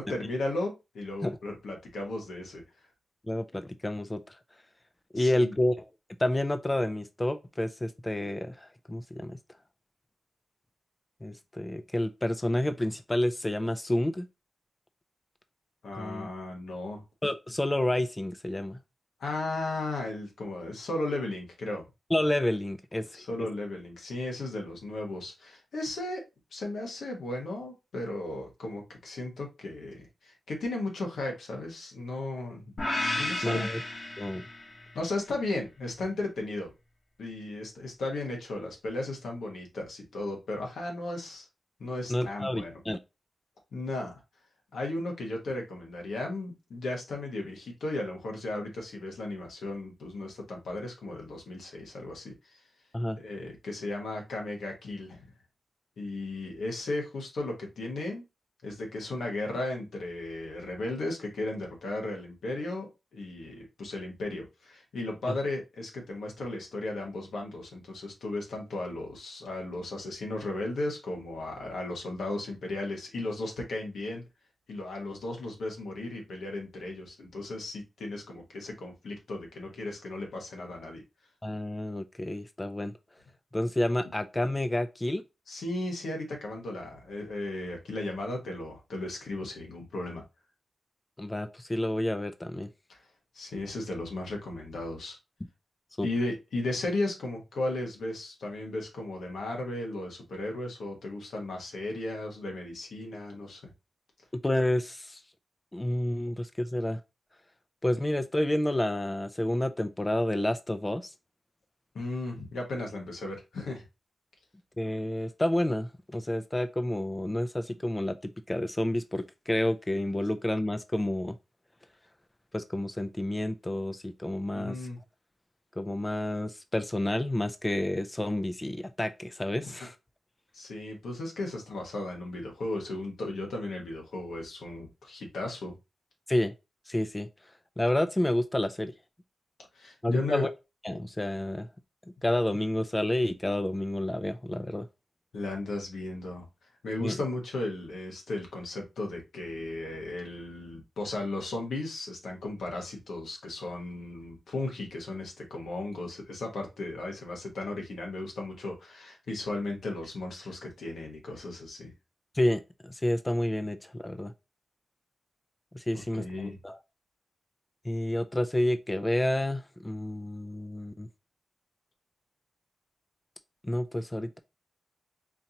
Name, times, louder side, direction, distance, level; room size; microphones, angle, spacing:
voice 1, 0.0-2.6 5.1-5.5 15.8-17.0 19.2-21.8 23.1-26.2 26.5-32.6 33.1-33.7 34.9-36.7 37.2-41.5 41.8-42.7 43.7-44.2 44.7-52.6 53.2-55.2 56.0-58.2 58.6-74.2 74.7-81.0 85.5-90.2 92.9-93.0 93.3-95.2 96.0-103.6 111.9-113.8 124.5-125.0 129.6-129.7 130.5-135.7 139.7-140.5 145.3-146.5 146.8-161.9 165.9-166.6, left 2 dB, 90° left, 1.2 m, -35 dB
voice 2, 3.3-4.4 5.1-5.8 6.2-9.4 11.2-14.3 16.0-16.3 17.2-18.8 22.1-23.2 33.4-33.8 34.2-34.4 42.1-43.0 52.9-53.2 65.3-65.4 81.4-82.9 83.5-85.2 91.2-92.7 96.0-96.1 104.4-105.2 105.7-107.0 107.8-111.1 114.8-118.2 118.5-121.4 122.5-124.8 125.8-129.9 136.3-136.5 136.9-137.3 137.8-138.9 140.0-140.5 140.8-141.7 142.2-144.9 147.0-147.2 162.3-164.3 165.7-166.8 167.8-171.1 173.6-174.4, left 1 dB, 20° left, 0.4 m, -29 dB
sound 1, 32.8-35.0, left 2 dB, 45° left, 1.1 m, -33 dB
4.5 x 2.7 x 2.8 m
cardioid pair, 50°, 0 cm